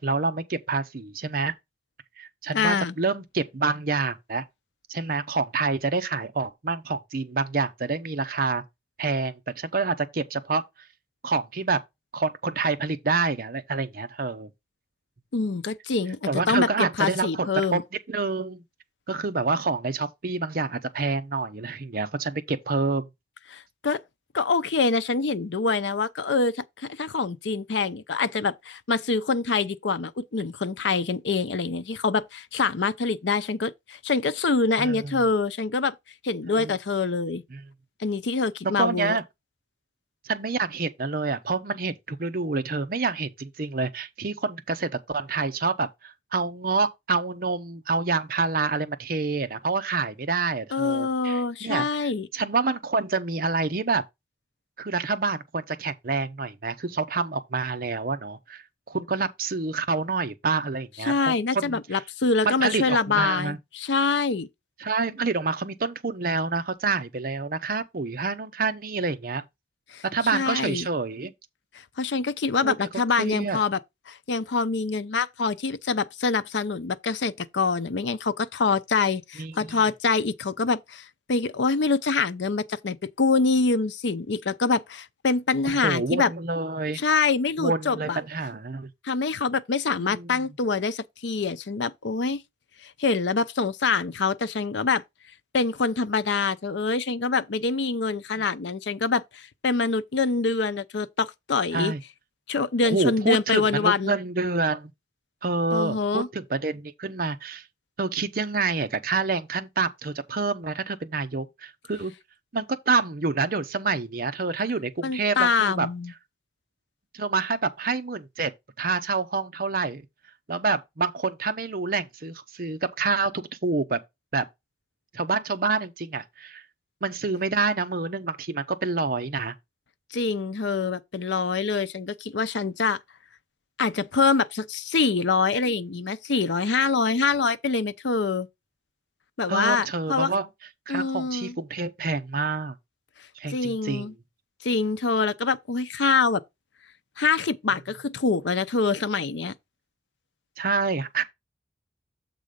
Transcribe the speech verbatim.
แล้วเราไม่เก็บภาษีใช่ไหมฉันอ่าว่าจะเริ่มเก็บบางอย่างแล้วใช่ไหมของไทยจะได้ขายออกมั่งของจีนบางอย่างจะได้มีราคาแพงแต่ฉันก็อาจจะเก็บเฉพาะของที่แบบคนคนไทยผลิตได้อะอะไรอะไรอย่างเงี้ยเธอ อืมก็จริงอาจจะแต่ว่าเธอต้องแบบเก็บก็อาจจะได้รัภาษีเพิ่บผลกระทมบนิดนึงก็คือแบบว่าของในช้อปปี้บางอย่างอาจจะแพงหน่อยอะไรอย่างเงี้ยเพราะฉันไปเก็บเพิ่มก็ก็โอเคนะฉันเห็นด้วยนะว่าก็เออถ้าถ้าถ้าของจีนแพงเนี่ยก็อาจจะแบบมาซื้อคนไทยดีกว่ามาอุดหนุนคนไทยกันเองอะไรเนี่ยที่เขาแบบสามารถผลิตได้ฉันก็ฉันก็ซื้อนะเออันเนี้ยเธออฉันก็แบบเห็นด้วยกับเธอเลยอืมอันนี้ที่เธอคิดแล้วพวกเนี้ย มาเวิร์กฉันไม่อยากเห็นนะเลยอ่ะเพราะมันเห็นทุกฤดูเลยเธอไม่อยากเห็นจริงๆเลยที่คนเกษตรกรไทยชอบแบบเอาเงาะเอานมเอายางพาราอะไรมาเทนะเพราะว่าขายไม่ได้อ่ะเออเธอเนี่ยใช่ฉันว่ามันควรจะมีอะไรที่แบบคือรัฐบาลควรจะแข็งแรงหน่อยไหมคือเขาทำออกมาแล้วอะเนาะคุณก็รับซื้อเขาหน่อยป้าอะไรอย่างเงี้ยใช่เพราะคนน่าจะแบบรับซื้อแล้วก็มามันผลิตออกมา ช่วยระบายใช่ใช่ผลิตออกมาเขามีต้นทุนแล้วนะเขาจ่ายไปแล้วนะค่าปุ๋ยค่านู่นค่านี่อะไรอย่างเงี้ยรัฐบาใช่ ลก็เฉยเพราะฉันก็คิดๆว่าแบบรัพูดแล้วก็ฐบาลยังเครียดพอแบบยังพอมีเงินมากพอที่จะแบบสนับสนุนแบบเกษตรกรอ่ะไม่งั้นเขาก็ท้อใจพอท้อนี่ใจอีกเขาก็แบบไปโอ๊ยไม่รู้จะหาเงินมาจากไหนไปกู้หนี้ยืมสินอีกแล้วก็แบบเป็นปัญหาโอ้โหวนที่แบบเลยใช่ไม่รู้วนจบอ่ะเลยปัญหาทำให้เขาแบบไม่สาอืมารถตั้งตัวได้สักทีอ่ะฉันแบบโอ๊ยเห็นแล้วแบบสงสารเขาแต่ฉันก็แบบเป็นคนธรรมดาเธอเอ้ยฉันก็แบบไม่ได้มีเงินขนาดนั้นฉันก็แบบเป็นมนุษย์เงินเดือนอ่ะเธอตอกต่อย ใช่ ชเดือนโอ้โหชนเดือนไปพูดถึงมนุษวันย์เงินเดือนเออๆอือฮะพูดถึงประเด็นนี้ขึ้นมาเธอคิดยังไงอ่ะกับค่าแรงขั้นต่ำเธอจะเพิ่มไหมถ้าเธอเป็นนายกคือมันก็ต่ำอยู่นะเดี๋ยวสมัยเนี้ยเธอถ้าอยู่ในกรุมันงเทพแล้วตาม คือแบบเธอมาให้แบบให้หมื่นเจ็ดค่าเช่าห้องเท่าไหร่แล้วแบบบางคนถ้าไม่รู้แหล่งซื้อซื้อกับข้าวถูกๆแบบแบบชาวบ้านชาวบ้านจริงๆอ่ะมันซื้อไม่ได้นะมื้อหนึ่งบางทีมันก็เป็นร้อยนะจริงเธอแบบเป็นร้อยเลยฉันก็คิดว่าฉันจะอาจจะเพิ่มแบบสักสี่ร้อยอะไรอย่างนี้ไหมสี่ร้อยห้าร้อยห้าร้อยไปเลยไหมเธอแบบเพิ่ว่ามเธอเพราะว่าเพราะว่าอืค่าครองม ชีพกรุงเทพแพงมากแพงจจริงริงจริงเธอแล้วก็แบบโอ้ยข้าวแบบห้าสิบบาทก็คือถูกแล้วนะเธอสมัยเนี้ยๆใช่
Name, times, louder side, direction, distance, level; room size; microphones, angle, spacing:
voice 1, 0.0-1.5 2.2-4.4 4.9-8.6 9.0-10.6 11.2-11.8 12.1-14.5 16.3-17.8 18.1-18.6 19.1-23.1 34.8-35.2 36.5-36.7 37.5-37.6 38.8-39.2 40.2-54.0 54.8-62.0 62.5-63.6 64.8-69.4 70.0-71.3 72.6-72.8 73.2-73.6 79.4-79.8 85.8-87.0 87.6-88.9 90.0-90.4 101.7-102.0 102.8-104.9 105.4-107.6 108.0-112.1 112.5-115.9 117.1-118.5 118.8-120.0 120.5-124.0 124.3-124.5 125.1-126.6 127.0-129.5 139.5-140.5 140.9-142.7 143.4-144.1 150.6-151.2, right 4 dB, 55° right, 0.7 m, -27 dB
voice 2, 2.5-2.9 15.3-16.7 17.0-17.8 23.5-24.0 24.3-35.9 36.2-37.4 38.0-39.2 50.7-52.3 61.0-64.5 69.9-70.0 70.3-70.9 72.0-73.8 74.1-86.3 86.9-88.2 89.0-92.4 92.8-95.0 95.5-101.9 102.5-104.2 105.7-106.3 115.0-116.1 130.1-133.0 133.8-138.5 139.4-140.3 140.9-141.5 143.5-144.1 144.6-146.4 147.2-149.5, left 4 dB, 90° left, 0.6 m, -25 dB
7.5 x 3.7 x 5.2 m
head